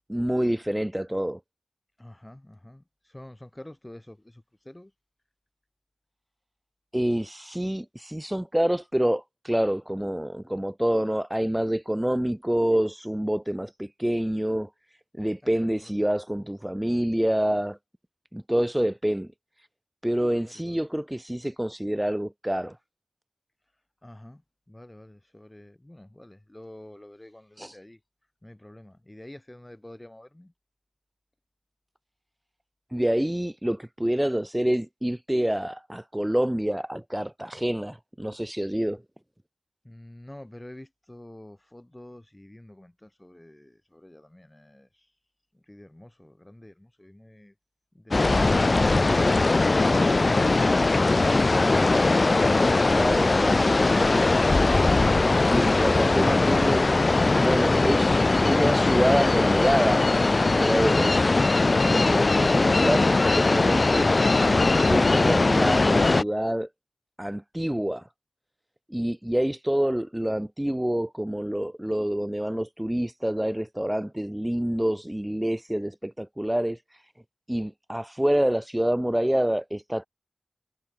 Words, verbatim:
muy diferente a todo. Ajá, ajá. ¿Son, son caros todos esos, esos cruceros? Y sí, sí son caros, pero claro, como, como todo, ¿no? Hay más económicos, un bote más pequeño, Ah, depende si vas con tu familia, todo eso depende. Pero en sí yo creo que sí se considera algo caro. ajá. Vale, vale. Sobre. Bueno, vale. Lo, lo veré cuando esté allí. No hay problema. ¿Y de ahí hacia dónde podría moverme? De ahí lo que pudieras hacer es irte a, a Colombia, a Cartagena. No sé si has ido. No, pero he visto fotos y vi un documental sobre, sobre ella también. Es un sitio hermoso, grande y hermoso y muy interesante. Sí, Cartagena tiene, bueno, es una ciudad amurallada. Es, es una ciudad completamente, es como la, la ciudad antigua. Y, y ahí es todo lo antiguo, como lo, lo donde van los turistas, hay restaurantes lindos, iglesias espectaculares, y afuera de la ciudad amurallada está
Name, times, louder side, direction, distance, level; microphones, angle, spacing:
voice 1, 0.1-1.4 6.9-14.7 15.2-17.8 18.3-19.3 20.0-22.8 27.6-27.8 32.9-39.0 52.9-53.6 55.5-56.8 57.3-60.1 60.6-61.5 61.9-64.1 64.9-66.7 67.2-68.1 68.9-77.0 77.5-80.1, right 1 dB, 10° right, 0.8 m, -27 dB
voice 2, 2.0-4.9 15.4-16.0 20.5-20.8 24.0-24.4 24.7-28.0 28.4-30.5 39.8-45.1 45.5-47.5, left 1 dB, 20° left, 7.7 m, -48 dB
sound 1, 48.1-66.2, left 3 dB, 55° left, 0.4 m, -20 dB
cardioid pair, 45°, 0 cm